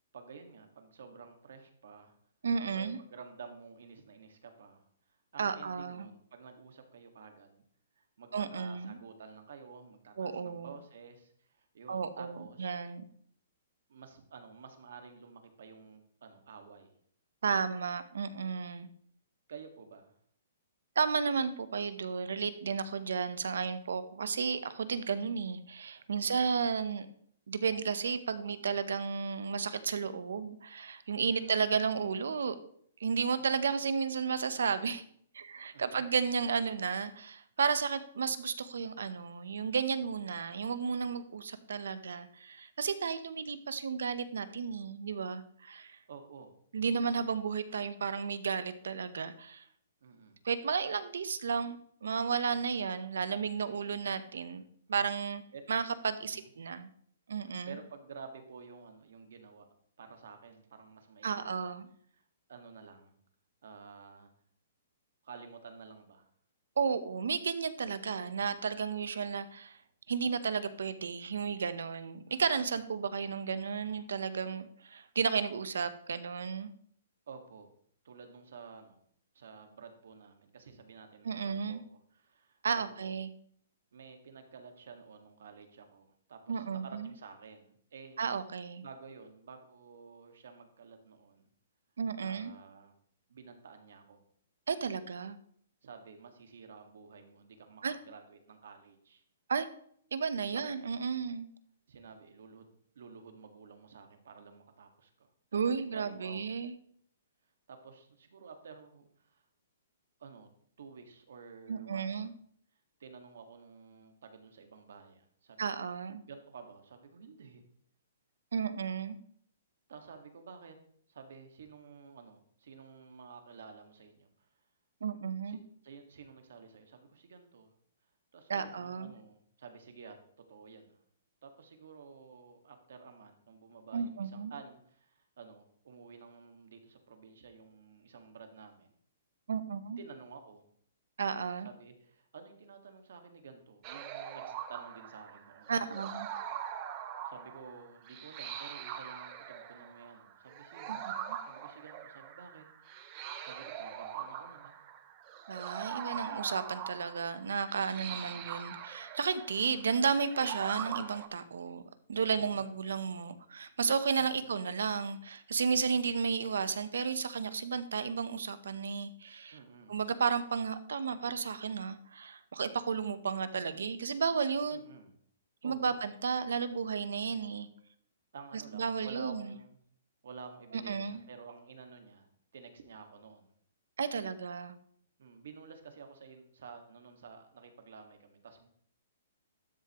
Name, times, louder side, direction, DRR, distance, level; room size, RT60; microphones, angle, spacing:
voice 1, 0.1-2.1 2.7-7.6 8.0-12.8 13.9-16.9 19.5-20.1 26.2-26.6 31.2-31.6 35.7-36.1 46.1-46.5 50.0-50.4 55.5-55.7 56.2-56.5 57.4-59.7 60.0-61.7 62.1-62.2 62.5-63.1 63.6-64.3 65.2-66.3 72.3-72.6 77.3-77.7 78.0-79.0 79.3-83.2 83.9-88.2 88.8-91.5 92.2-92.9 93.3-94.2 95.8-99.2 101.9-102.7 102.9-106.5 107.7-109.4 110.2-110.5 110.8-112.3 113.0-115.7 116.3-117.6 119.9-120.7 121.1-124.5 125.4-125.6 125.8-127.7 128.3-130.2 130.5-131.0 131.4-138.9 140.0-140.7 141.6-145.8 147.2-151.0 151.5-152.9 153.4-154.7 158.1-158.6 162.3-162.8 164.2-164.5 169.5-170.0 174.7-175.1 175.6-176.0 178.3-179.8 180.2-183.5 185.2-188.7, right 5 dB, 70° right, 6 dB, 1.8 m, -51 dB
voice 2, 2.4-3.0 5.4-6.1 8.3-9.0 10.2-10.7 11.9-13.0 17.4-18.9 21.0-27.1 27.5-32.6 33.0-35.0 35.3-46.0 46.7-49.6 50.4-54.6 54.9-55.4 55.7-56.9 57.3-57.8 61.2-61.9 66.8-69.8 70.1-76.7 81.2-81.8 82.6-83.3 86.5-87.1 88.2-88.8 92.0-92.5 94.7-95.4 97.8-98.0 99.5-99.7 100.1-101.5 105.5-106.7 111.7-112.3 115.6-116.2 118.5-119.2 125.0-125.6 128.5-129.1 133.9-134.5 139.5-140.0 141.2-141.7 145.7-146.3 150.9-151.4 155.5-161.8 162.1-169.6 169.9-174.8 175.6-177.7 178.5-179.5 180.7-181.2 184.0-184.8, right 6 dB, 90° right, 13 dB, 0.9 m, -33 dB
sound 1, 143.8-161.3, right 10 dB, 25° right, 0.6 m, -42 dB
12.5 x 6.8 x 3.0 m, 0.62 s
hypercardioid pair, 170°, 0 cm